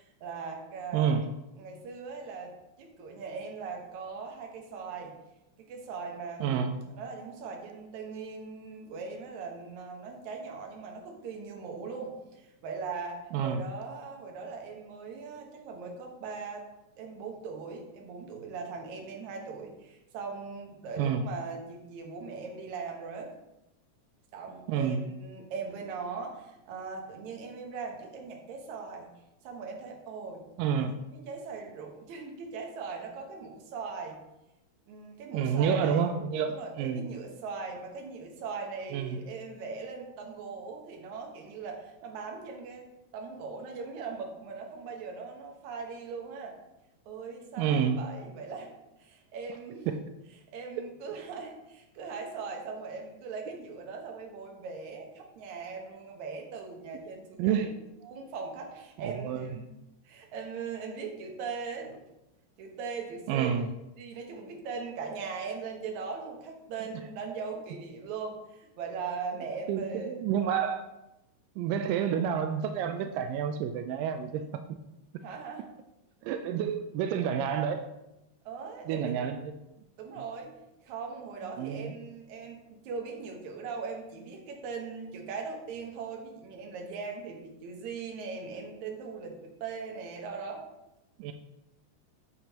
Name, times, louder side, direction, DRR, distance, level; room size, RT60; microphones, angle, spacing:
voice 1, 0.0-1.2 1.6-5.1 5.7-16.7 17.0-23.3 24.3-29.1 29.4-30.4 30.8-30.9 31.1-34.2 34.9-36.1 36.5-42.9 43.1-46.6 47.1-48.7 49.0-49.9 50.5-57.7 58.0-59.7 60.0-62.0 62.6-63.5 64.0-70.1 75.2-75.7 78.5-79.1 80.0-80.5 80.8-90.6, right 5 dB, 65° right, 1 dB, 2.5 m, -40 dB
voice 2, 0.9-1.3 6.4-6.8 13.3-13.7 21.0-21.3 24.7-25.1 30.6-31.0 35.3-37.1 38.9-39.2 47.6-48.0 49.9-50.0 57.4-57.7 59.0-59.5 63.3-63.7 69.7-70.9 71.6-74.4 74.7-74.8 76.2-77.9 78.9-79.5 81.6-81.9 91.2-91.3, right 7 dB, 90° right, 8 dB, 2.2 m, -29 dB
9.6 x 7.6 x 2.9 m, 0.93 s
omnidirectional pair, 3.9 m